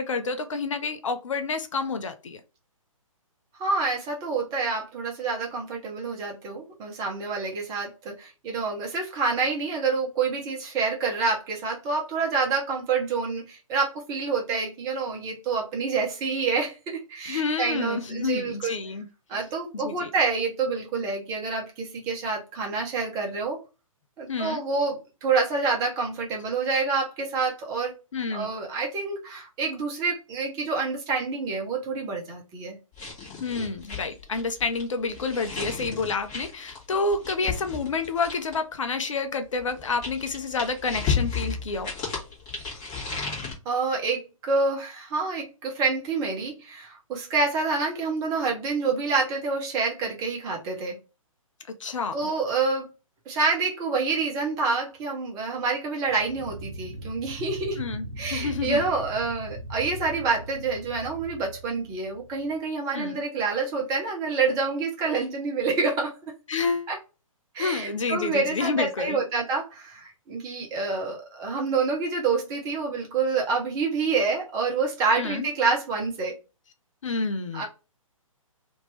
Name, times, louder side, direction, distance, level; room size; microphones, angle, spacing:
voice 1, 0.0-2.4 17.3-19.1 19.8-20.1 24.3-24.6 28.1-28.5 33.4-41.9 51.8-52.1 57.8-58.0 58.3-58.8 62.9-63.2 66.5-66.9 67.6-69.2 75.2-75.5 77.0-77.6, left 4 dB, 60° left, 0.6 m, -29 dB
voice 2, 3.6-18.7 19.3-23.6 24.2-27.9 28.3-32.8 43.6-51.0 52.1-52.9 53.3-57.8 58.2-66.3 66.9-67.0 67.5-76.4 77.5-77.6, right 4 dB, 20° right, 0.9 m, -27 dB
sound 1, 32.9-38.7 39.6-43.5, left 5 dB, 20° left, 1.4 m, -33 dB
sound 2, 56.1-62.5, right 1 dB, 75° right, 1.0 m, -39 dB
2.9 x 2.6 x 3.0 m
figure-of-eight pair, 130°, 18 cm